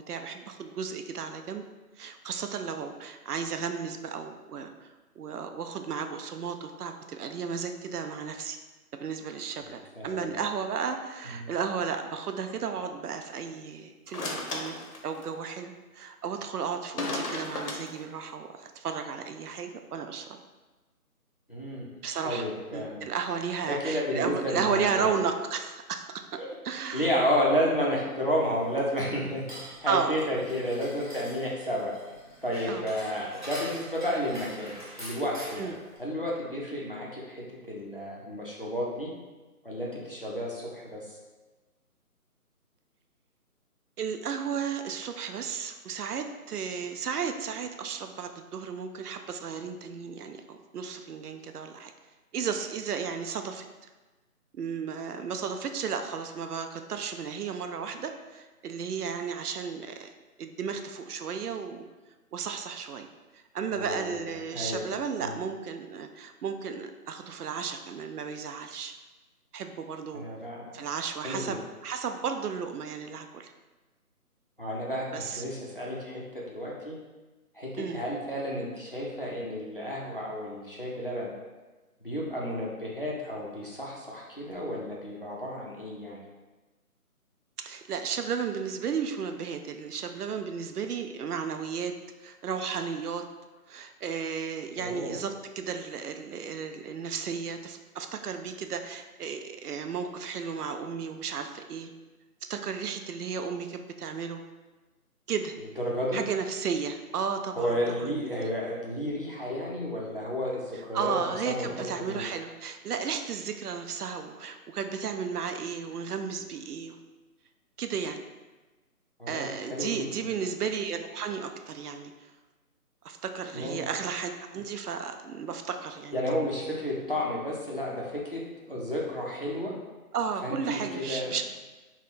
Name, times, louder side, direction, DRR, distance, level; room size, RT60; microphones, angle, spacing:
voice 1, 0.0-1.6 2.0-4.9 5.2-8.6 8.9-14.8 15.0-20.4 22.0-22.5 22.7-26.2 26.6-27.1 29.9-30.1 32.7-32.9 35.6-35.8 44.0-51.9 52.3-53.7 54.5-60.1 60.4-61.9 62.3-63.1 63.3-68.9 69.5-70.2 70.7-73.5 75.1-75.4 77.8-78.1 87.6-93.2 93.7-101.9 102.5-104.4 105.3-105.6 106.1-108.1 110.9-117.0 117.8-118.2 119.3-122.3 123.0-126.2 130.1-131.4, right 6 dB, 75° right, 7 dB, 0.5 m, -34 dB
voice 2, 9.6-10.4 11.3-11.5 21.5-21.9 22.2-23.1 23.7-25.2 26.4-26.5 26.9-31.9 32.4-35.7 36.0-39.1 39.6-41.2 63.7-64.2 64.5-64.9 65.2-65.4 70.1-70.8 71.2-71.6 74.6-77.0 77.5-81.3 82.0-86.2 94.8-95.2 105.8-106.2 107.5-111.1 111.4-112.2 119.2-120.1 123.5-123.9 126.1-128.4 128.7-129.7 130.4-131.3, equal, 40° left, -4 dB, 0.5 m, -32 dB
sound 1, 14.1-15.2 17.0-18.0, left 2 dB, 85° left, 0.9 m, -34 dB
sound 2, 28.3-36.0, equal, 35° right, 0.6 m, -45 dB
3.6 x 2.1 x 4.1 m, 1.2 s
figure-of-eight pair, 170°, 45 cm